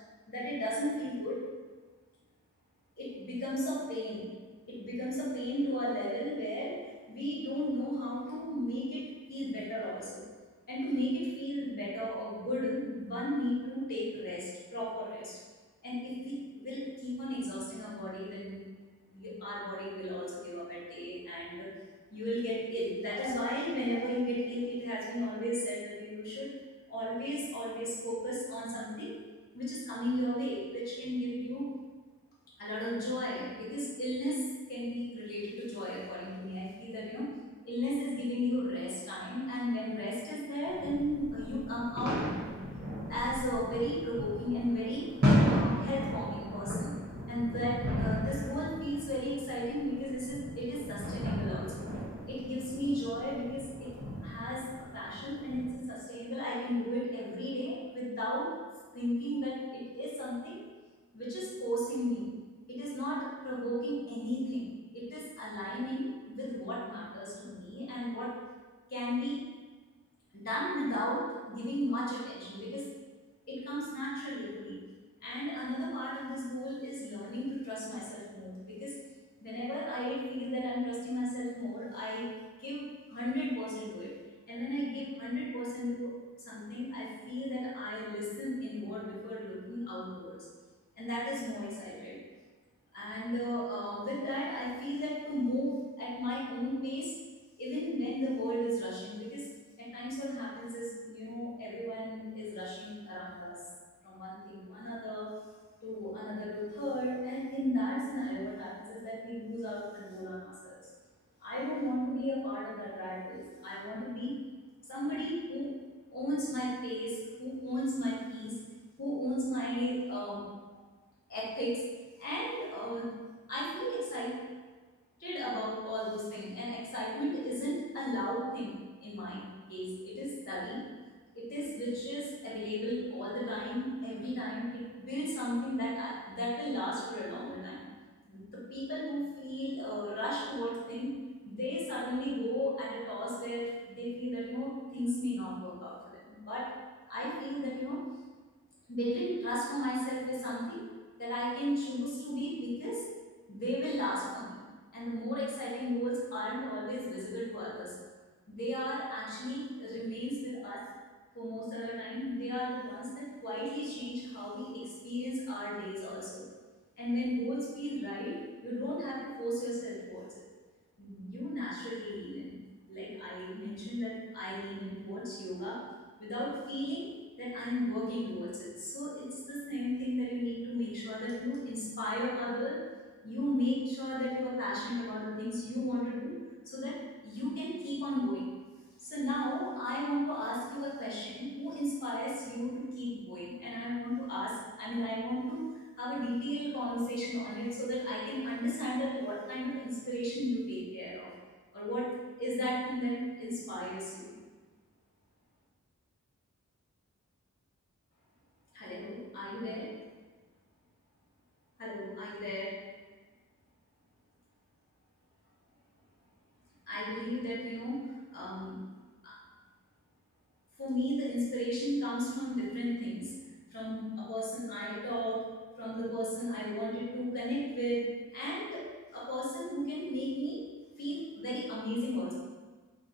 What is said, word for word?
that it doesn't feel good, it becomes a pain. It becomes a pain to a level where we don't know how to make it feel better also. And to make it feel better or good, one need to take rest, proper rest. And if we will keep on exhausting our body, then you, our body will also give up at day and you will get ill. That is why whenever you get ill, it has been always said that you should always, always focus on something which is coming your way, which can give you a lot of joy, because illness can be related to joy according to me. I feel that you know illness is giving you rest time, and when rest is there, then you come out as a very provoking and very uh, health forming person, and that uh, this goal feels very exciting because this is it is sustainable also. It gives me joy because it has passion and it's sustainable. I can do it every day without thinking that it is something which is forcing me. It is not provoking anything. It is aligning with what matters to me and what can be done without giving much attention, because it comes naturally to me. And another part of this goal is learning to trust myself more, because whenever I feel that I'm trusting myself more, I give one hundred percent to it. And when I give one hundred percent to something, I feel that I listen inward before looking outwards. And that is more excited. And uh, uh, with that, I feel that to move at my own pace, even when the world is rushing, because at times what happens is, you know, everyone is rushing around us from one thing to another, to another to third, and in that scenario, what happens is that we lose our control on ourselves. I don't want to be a part of that rat race. I want to be somebody who owns my pace, who owns my peace, who owns my um, ethics, and uh, I feel excited about all those things. And excitement isn't a loud thing in my case, it is study, it is which is available all the time, every time. It builds something that I, that will last for a longer time. The people who feel uh, rush towards things, they suddenly go at a toss where they feel that you know things may not work out for them. But I feel that you know building trust for myself is something that I can choose to be, because they will last for me. And the more exciting goals aren't always visible to others. They are actually remains with us for most of the time. They are the ones that quietly change how we experience our days also. And when goals feel right, you don't have to force yourself towards it. You naturally lean in. Like I mentioned that I lean in towards yoga without feeling that I'm working towards it. So it's the same thing that you need to make sure that you inspire others, you make sure that you are passionate about the things you want to do, so that you can keep on going. So now I want to ask you a question: who inspires you to keep going? And I want to ask, I mean, I want to have a detailed conversation on it so that I can understand that what kind of inspiration you take care of, or what is that thing that inspires you. Hello, are you there? Hello, are you there? I believe that you know, um, for me, the inspiration comes from different things. From a person I talk, from the person I wanted to connect with, and a person who can make me feel very amazing also.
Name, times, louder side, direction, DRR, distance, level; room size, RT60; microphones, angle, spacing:
voice 1, 0.3-1.4 3.0-4.3 4.7-6.8 7.1-10.2 10.7-15.3 15.8-18.7 19.1-21.7 22.1-26.5 26.9-29.1 29.5-31.7 32.6-34.4 34.7-37.3 37.6-42.2 42.7-45.1 45.5-46.9 47.3-51.8 52.3-53.9 54.2-58.5 58.9-60.6 61.1-62.3 62.7-68.3 68.9-69.4 70.3-72.9 73.5-74.8 75.2-78.9 79.4-82.3 82.6-84.1 84.5-86.1 86.5-90.4 91.0-92.2 92.9-97.1 97.6-99.4 99.8-103.6 104.0-105.3 105.8-110.8 111.4-114.3 114.9-115.7 116.1-118.6 119.0-120.4 121.3-121.8 122.2-123.1 123.5-124.3 125.2-130.8 131.3-137.8 138.3-141.1 141.4-146.7 147.1-148.0 148.9-150.8 151.2-153.1 153.5-154.6 154.9-157.9 158.5-160.9 161.3-166.4 167.0-170.4 171.0-172.5 172.9-175.8 176.2-177.0 177.4-182.8 183.2-186.3 186.7-188.4 189.0-201.3 201.7-204.3 208.7-209.9 211.8-212.8 216.9-218.0 218.3-218.8 219.2-219.3 220.8-223.3 223.7-225.4 225.8-228.1 228.3-228.8 229.1-230.6 231.0-232.3, equal, 45° left, -7 dB, 1.2 m, -35 dB
sound 1, 40.6-55.7, equal, 45° right, 1.1 m, -35 dB
3.9 x 2.3 x 4.1 m, 1.3 s
head